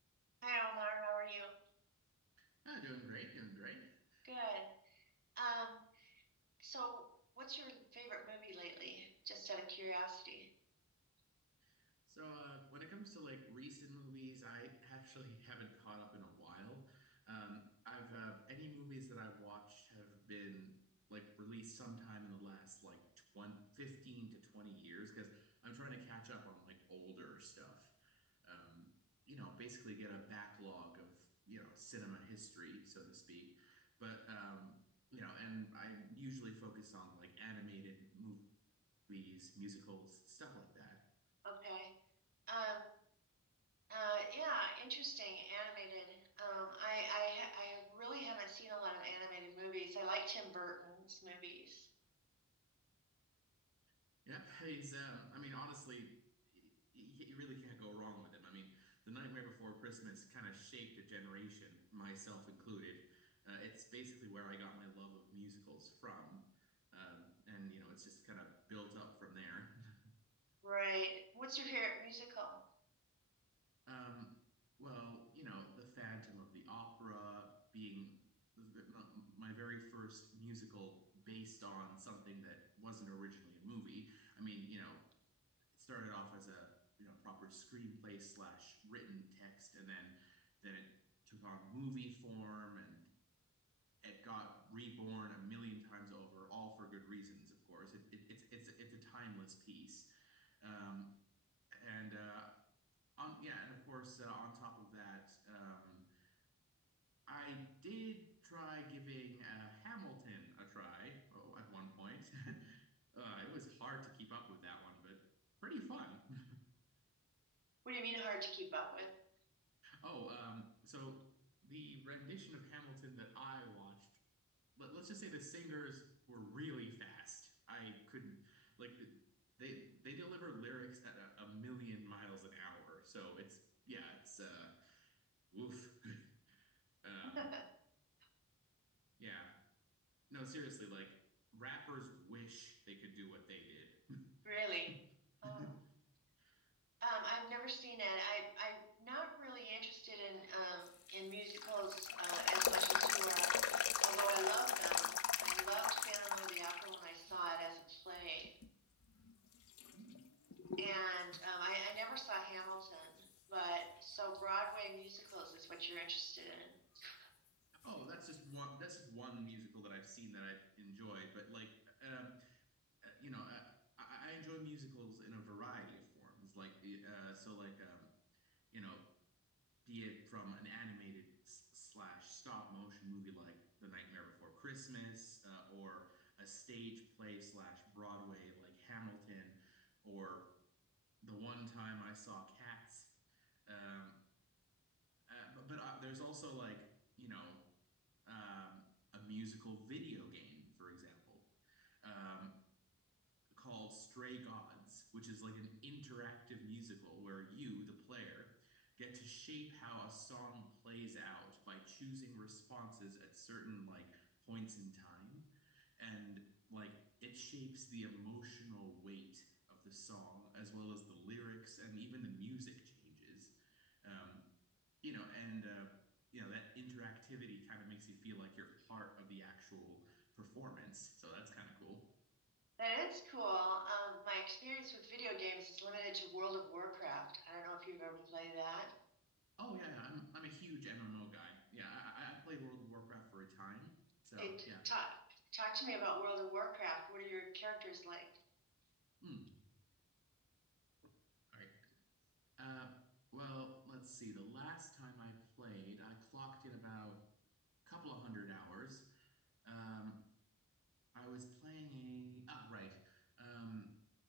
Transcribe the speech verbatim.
Hi, Omar. How are you? Ah, doing great, doing great. Good. Um, so what's your favorite movie lately? Just out of curiosity. So, uh, when it comes to like recent movies, I actually haven't caught up in a while. Um, I've uh, any movies that I've watched have been like released sometime in the last like twenty, fifteen to twenty years because I'm trying to catch up on like older stuff. Um, you know, basically get a backlog of, you know, cinema history, so to speak. But, um, you know, and I usually focus on like animated movies, musicals, stuff like that. Okay. Um, uh, yeah, interesting. Animated. Um, I, I, ha- I really haven't seen a lot of animated movies. I like Tim Burton's movies. Yeah, he's. Um, I mean, honestly, y- y- you really can't go wrong with him. I mean, The Nightmare Before Christmas kind of shaped a generation, myself included. Uh, it's basically where I got my love of musicals from, um, and you know, it's just kind of built up from there. Right. What's your favorite musical? Um, well, you know, The Phantom of the Opera being the- my very first musical based on something that wasn't originally a movie. I mean, you know, it started off as a you know proper screenplay slash written text, and then then it took on movie form, and it got reborn a million times over, all for good reasons, of course. It, it, it's it's it's a timeless piece, um, and uh, on yeah, and of course uh, on top of that. Um, I did try giving uh, Hamilton a try oh, at one point. uh, it was hard to keep up with that one, but pretty fun. What do you mean hard to keep up with? Oh, um, so the rendition of Hamilton that I watched, let, let's just say the singers were really fast. I couldn't like they they deliver lyrics at a, a million miles an hour. So it's yeah, it's uh, oof. um, yeah, no, seriously, like rappers wish they could do what they Really? did. Oh. Um, I've never seen it. I, I'm not really interested in um, in musicals uh, as much as you are, although I love them. I loved Phantom of the Opera when I saw it as a play, and um, I, I never saw Hamilton. But so Broadway musicals is what you're interested in. Oh, that's just one. That's just one musical that I've seen that I've enjoyed. But like, um, uh, you know, uh, I, I enjoy musicals in a variety of forms. Like, uh, so like, um, you know, be it from an animated s- slash stop motion movie like The Nightmare Before Christmas, uh, or a stage play slash Broadway like Hamilton, or the one time I saw Cats. Um, uh, but but uh, there's also like you know um, a musical video game, for example, um, called Stray Gods, which is like an interactive musical where you, the player, get to shape how a song plays out by choosing responses at certain like points in time, and like it shapes the emotional weight of the song as well as the lyrics, and even the music changes. um, you know, and uh, you know that interactivity kind of makes you feel like you're part of the actual performance. So that's kind of cool. That is cool. Um, my experience with video games is limited to World of Warcraft. I don't know if you've ever played that. Oh yeah, yeah, I'm I'm a huge M M O guy. Yeah, I, I played World of Warcraft for a time. So It yeah. talk talk to me about World of Warcraft. What are your characters like? Hmm. All right. Uh, well, let's see. The last time I played, I clocked in about a couple of hundred hours. Um, I was playing a ah right. Um,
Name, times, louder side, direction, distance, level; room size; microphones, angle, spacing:
voice 1, 0.4-1.6 4.2-5.0 5.4-6.2 6.6-7.1 7.4-10.5 41.4-41.9 42.5-42.9 43.9-51.9 70.6-72.6 117.8-119.2 137.2-137.7 144.5-144.9 145.4-145.6 147.0-158.5 160.8-167.3 232.8-238.9 244.4-245.2 245.5-248.3, right 3 dB, 45° right, 2.8 m, -44 dB
voice 2, 2.4-4.3 11.6-20.8 21.1-28.9 29.3-34.8 35.1-38.4 39.1-41.0 54.3-56.2 56.5-66.5 66.9-70.0 73.9-74.4 74.8-78.2 78.6-85.1 85.8-91.0 91.3-93.1 94.0-101.2 101.7-102.6 103.2-106.4 107.3-112.9 113.1-115.3 115.6-116.7 119.8-121.3 121.6-124.1 124.8-129.2 129.6-135.2 135.5-137.5 139.2-139.7 140.3-141.2 141.5-144.3 144.9-145.0 145.4-145.9 146.4-146.7 159.9-160.2 167.8-172.6 173.0-178.1 178.4-179.1 179.9-190.6 191.2-194.2 195.3-196.9 197.2-197.6 198.3-202.6 203.6-224.5 225.0-226.0 226.3-232.1 239.6-245.1 249.2-249.6 251.5-251.9 252.6-253.1 253.3-257.2 257.9-259.4 259.6-260.2 261.1-264.0, right 2 dB, 75° right, 2.1 m, -54 dB
sound 1, 150.9-157.0 157.3-157.4 158.2-158.7 159.2-159.3 159.8-161.0 161.3-161.4 164.8-164.9 167.8-167.9, left 8 dB, 85° left, 0.7 m, -39 dB
23.0 x 7.9 x 7.1 m
head